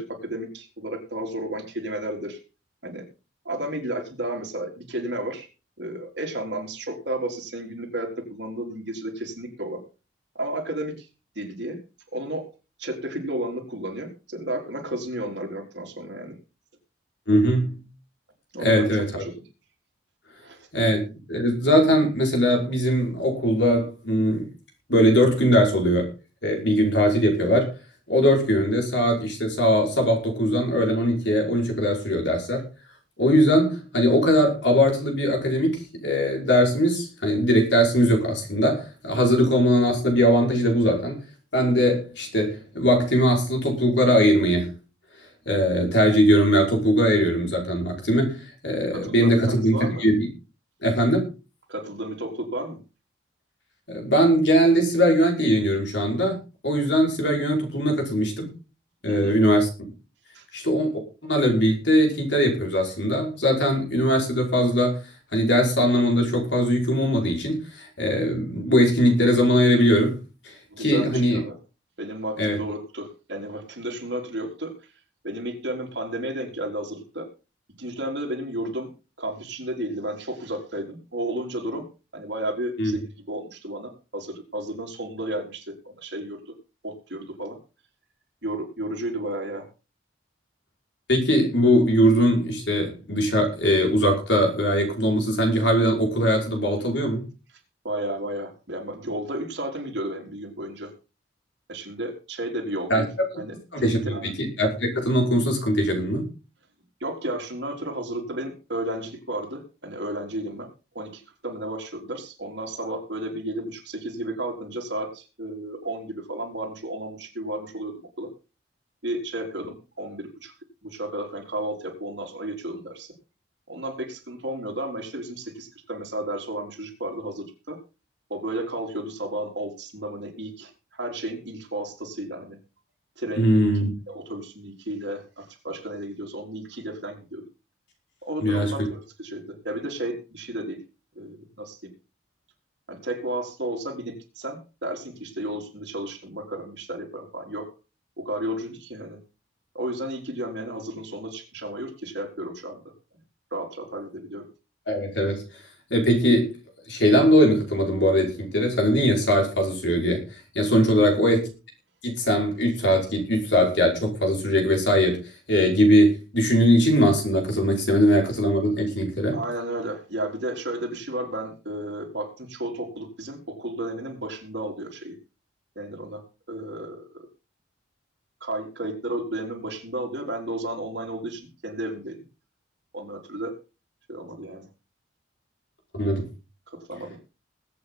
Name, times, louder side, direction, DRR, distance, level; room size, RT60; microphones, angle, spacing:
voice 1, 0.0-2.4 2.8-3.1 3.4-5.5 5.8-9.8 10.3-11.1 11.4-11.8 12.1-12.5 12.8-16.3 18.5-19.3 20.4-20.7 48.9-50.0 51.7-52.8 59.1-59.4 60.3-60.4 70.7-71.6 72.0-74.7 75.2-77.3 77.8-78.9 79.2-81.8 82.1-86.4 86.8-87.6 88.4-89.7 97.8-100.9 101.7-103.1 103.3-104.3 107.0-110.7 110.9-118.3 119.0-120.5 120.8-123.1 123.7-127.8 128.3-132.6 133.2-133.6 134.1-137.4 138.2-140.8 141.2-141.9 142.9-147.7 148.2-149.2 149.7-152.8 153.5-154.4 169.3-175.2 175.8-176.2 176.5-177.0 178.4-182.2 182.9-183.5 184.1-184.6 186.7-187.2, right 1 dB, 65° right, 2 dB, 4.3 m, -32 dB
voice 2, 17.3-17.8 18.6-19.2 20.7-24.5 24.9-26.1 26.4-27.7 28.1-32.6 33.2-41.2 41.5-44.7 45.5-50.3 50.8-51.3 53.9-56.4 56.6-58.5 59.0-59.7 60.5-60.9 61.2-65.0 65.3-70.2 70.4-71.4 72.4-72.6 82.8-82.9 91.1-97.2 102.9-103.0 103.7-106.2 133.4-133.9 138.4-138.7 154.9-155.4 155.9-156.5 156.9-160.2 160.5-161.5 162.0-165.2 165.5-169.4 185.9-186.3, equal, 70° left, 2 dB, 5.5 m, -21 dB
21.0 x 8.8 x 4.0 m, 0.32 s
head